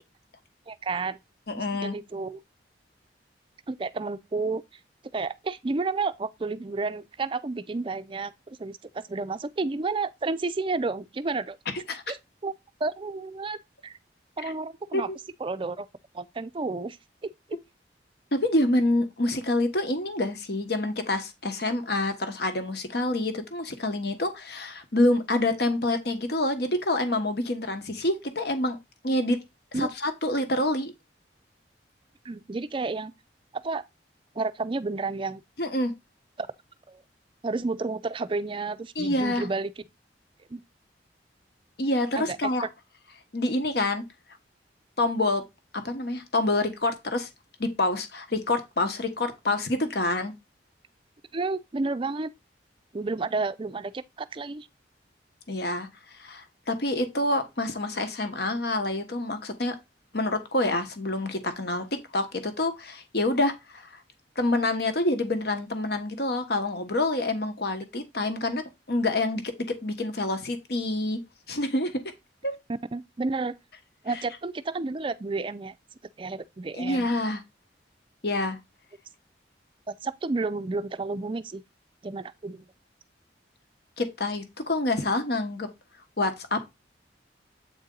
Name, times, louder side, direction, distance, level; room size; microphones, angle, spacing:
voice 1, 0.7-1.2 1.5-2.4 3.7-4.6 5.1-11.6 12.1-12.5 12.8-14.0 14.4-15.1 15.4-15.9 16.1-17.0 17.2-17.6 29.7-29.9 32.2-33.1 33.6-33.8 34.4-35.4 36.4-36.5 36.9-37.0 37.4-39.7 40.5-40.6 42.2-42.4 51.3-52.3 52.9-54.7 72.9-73.5 74.0-75.7 76.2-77.1 79.9-81.6 82.0-82.6, right 3 dB, 30° right, 0.4 m, -31 dB
voice 2, 1.5-2.0 11.9-12.0 14.4-14.5 14.9-15.2 18.3-28.8 29.0-29.4 29.7-30.9 35.6-35.9 39.0-39.5 41.8-42.6 43.3-44.0 45.0-45.4 45.8-47.3 47.6-50.3 55.5-55.9 56.2-59.7 60.1-61.9 62.1-63.9 64.4-68.6 68.9-69.5 69.8-71.2 71.5-71.9 72.4-72.5 76.7-77.4 78.2-78.6 84.0-85.7 86.2-86.7, left 2 dB, 60° left, 1.2 m, -27 dB
8.0 x 4.1 x 3.9 m
head